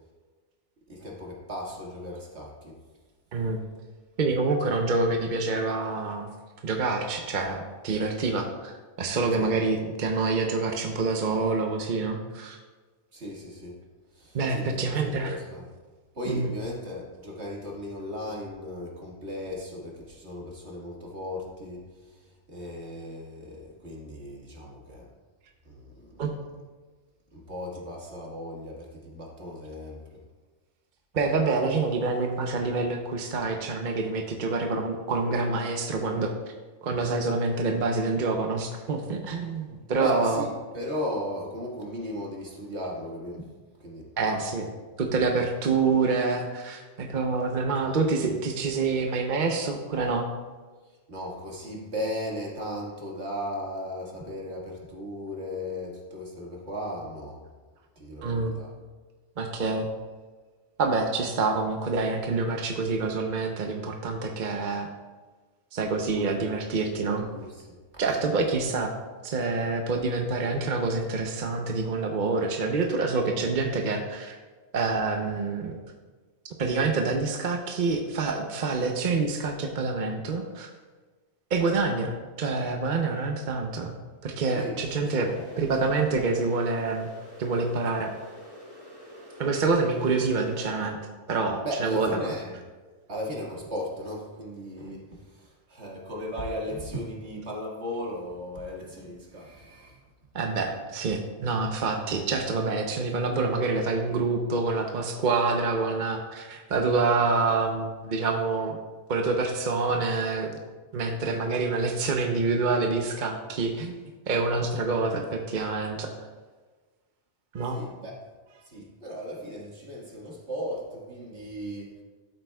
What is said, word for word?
il tempo che passo a giocare a scacchi. Mm. Quindi comunque era un gioco che ti piaceva giocarci, cioè ti divertiva. È solo che magari ti annoi a giocarci un po' da solo, così, no? Sì, sì, sì. Beh, Sì, mi piace effettivamente. giocare a scacchi. Poi Mm. ovviamente giocare i tornei online è complesso perché ci sono persone molto forti, e quindi diciamo che mm, un po' ti passa la voglia perché ti battono sempre. Beh, vabbè, alla fine dipende in base al livello in cui stai, cioè non è che ti metti a giocare con un, con un gran maestro quando, quando sai solamente le basi del gioco, no? Beh, sì, Però, però comunque un minimo devi studiarlo, capito? Quindi eh sì, tutte le aperture, le cose, ma tu ti, sei- ti ci sei mai messo oppure no? no, così bene, tanto da sapere aperture, tutte queste robe qua, no, ti dirò la Mm, verità. ok. Vabbè, ci sta comunque, dai, anche giocarci così casualmente, l'importante è che stai così a divertirti, no? Divertirsi. Certo, poi chissà se può diventare anche una cosa interessante, tipo un lavoro, eccetera. Addirittura so che c'è gente che ehm, praticamente dagli scacchi fa, fa lezioni di scacchi a pagamento e guadagna, cioè guadagna veramente tanto, perché c'è Sì, gente privatamente che si vuole, che vuole imparare. E questa cosa mi incuriosiva sinceramente, però beh, ce ne alla vuole ancora. fine, alla fine è uno sport, no? Quindi eh, come vai a lezioni di pallavolo, vai a lezioni di scacchi. Eh beh, sì, no, infatti, certo, vabbè, lezioni di pallavolo magari le fai in gruppo, con la tua squadra, con la tua, diciamo, con le tue persone, mentre magari una lezione individuale di scacchi è un'altra cosa, effettivamente, Sì, no? beh, sì, però alla fine se ci pensi è uno sport, quindi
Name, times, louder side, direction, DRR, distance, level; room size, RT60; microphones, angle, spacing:
voice 1, 0.9-2.8 9.4-9.5 13.1-13.8 14.2-15.6 16.2-21.8 22.5-25.1 25.7-26.2 27.3-30.0 40.0-43.5 43.8-44.1 47.8-47.9 51.1-57.4 58.0-58.7 66.1-66.2 66.5-66.6 67.0-67.7 84.5-85.3 91.6-92.6 93.1-100.0 117.7-118.1 118.7-121.9, equal, 70° right, -2 dB, 2.0 m, -36 dB
voice 2, 4.2-6.3 6.6-12.6 14.3-15.4 16.2-16.5 26.2-26.4 31.1-36.3 36.8-40.5 44.2-44.7 45.0-50.3 58.2-58.6 59.4-59.9 60.8-64.9 65.7-67.2 68.0-68.9 69.3-74.4 74.7-75.8 76.6-80.7 81.5-84.0 84.2-85.3 85.6-87.1 87.4-88.1 89.4-91.0 91.3-92.1 100.3-108.8 109.1-110.6 110.9-113.9 114.3-116.1 117.5-117.8, right 3 dB, 50° right, 3 dB, 0.8 m, -27 dB
sound 1, 85.1-90.8, equal, 30° right, 2.2 m, -47 dB
13.0 x 7.8 x 2.3 m, 1.4 s
omnidirectional pair, 1.2 m